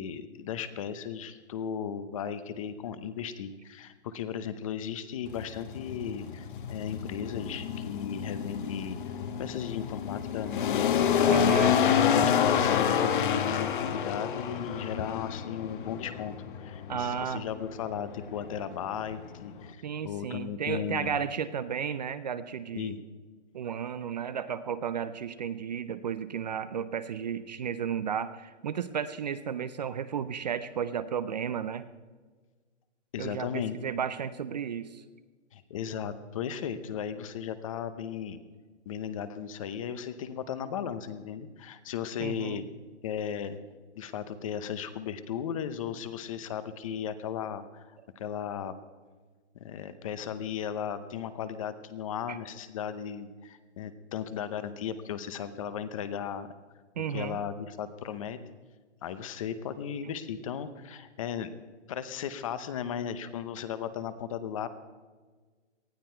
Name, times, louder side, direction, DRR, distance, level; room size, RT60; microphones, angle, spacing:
voice 1, 0.0-9.0 9.4-11.7 12.1-21.2 22.7-23.0 33.1-33.8 35.5-38.4 38.9-42.7 43.0-43.6 44.0-47.8 48.2-48.7 49.6-56.5 57.1-58.4 59.0-61.5 61.9-64.7, left 8 dB, 30° left, 12 dB, 0.8 m, -36 dB
sound 1, 5.3-19.7, left 8 dB, 45° left, 1.2 m, -28 dB
voice 2, 11.3-11.8 16.9-17.4 19.8-23.0 23.5-31.8 33.2-35.0 42.2-42.6 52.3-52.4 57.0-57.4, right 8 dB, 35° right, 14 dB, 0.5 m, -33 dB
19.0 x 13.0 x 4.5 m, 1.4 s
hypercardioid pair, 160°, 36 cm